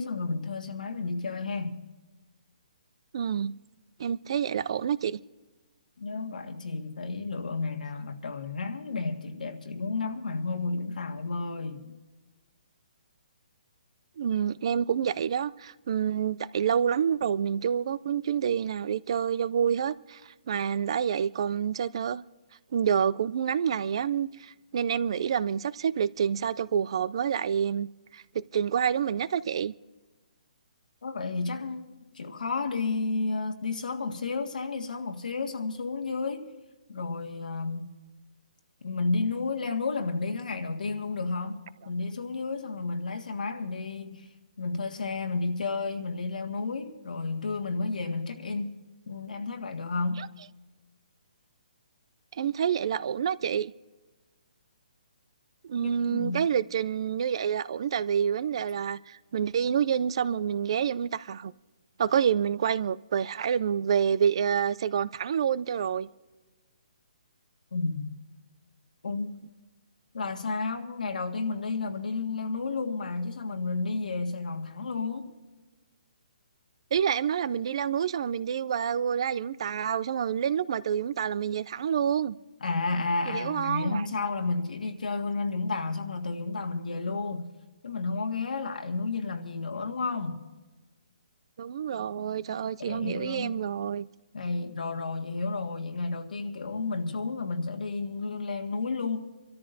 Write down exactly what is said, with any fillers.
xong rồi mình thuê xe máy mình đi chơi ha. Ừ, em thấy vậy là ổn đó chị. Nếu vậy thì phải lựa ngày nào mà trời nắng đẹp thì đẹp, chị muốn ngắm hoàng hôn ở Vũng Tàu em ơi. Ừ, em cũng vậy đó. Ừ, tại lâu lắm rồi mình chưa có chuyến chuyến đi nào đi chơi cho vui hết, mà đã vậy còn sao nữa, giờ cũng không ngắn ngày á, nên em nghĩ là mình sắp xếp lịch trình sao cho phù hợp với lại lịch trình của hai đứa mình nhất đó chị. Có vậy thì chắc chịu khó đi ờ, đi sớm một xíu, sáng đi sớm một xíu xong xuống dưới rồi ờ, mình đi núi, leo núi là mình đi cái ngày đầu tiên luôn được không? Mình đi xuống dưới xong rồi mình lấy xe máy mình đi, mình thuê xe mình đi chơi, mình đi leo núi rồi trưa mình mới về mình check in. Ừ, em thấy vậy được không? Em thấy vậy là ổn đó chị. Ừm, cái lịch trình như vậy là ổn, tại vì vấn đề là mình đi núi Dinh xong rồi mình ghé Vũng Tàu, rồi có gì mình quay ngược về Hải, về, về ờ, Sài Gòn thẳng luôn cho rồi. Ừ. Ừ. Là sao? Ngày đầu tiên mình đi là mình đi leo núi luôn mà chứ sao mình mình đi về Sài Gòn thẳng luôn? Ý là em nói là mình đi leo núi xong rồi mình đi qua, qua ra Vũng Tàu, xong rồi đến lúc mà từ Vũng Tàu là mình về thẳng luôn. À à Chị hiểu à, ngày hôm không? sau là mình chỉ đi chơi quanh quanh Vũng Tàu xong rồi từ Vũng Tàu mình về luôn. Chứ mình không có ghé lại núi Dinh làm gì nữa đúng không? Đúng rồi, trời ơi chị không hiểu ý em rồi. Ngày rồi rồi chị hiểu rồi, vậy ngày đầu tiên kiểu mình xuống rồi mình sẽ đi leo núi luôn.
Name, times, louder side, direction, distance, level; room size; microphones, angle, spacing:
voice 1, 0.0-1.8 6.0-11.8 31.0-31.8 32.1-36.5 36.9-37.9 38.8-41.6 41.8-44.3 44.6-48.7 49.1-50.3 55.8-56.4 67.7-68.1 69.0-69.4 70.1-75.3 82.6-87.5 87.8-90.4 92.8-93.6 94.3-99.2, left 3 dB, 85° left, 1.7 m, -32 dB
voice 2, 3.1-3.5 4.0-5.2 14.2-22.2 22.7-27.9 28.1-29.7 50.2-50.3 52.3-53.7 55.7-61.5 62.0-66.1 76.9-82.4 83.3-84.0 91.6-94.1, right 8 dB, 40° right, 0.3 m, -28 dB
26.5 x 13.5 x 2.7 m
hypercardioid pair, 170°, 4 cm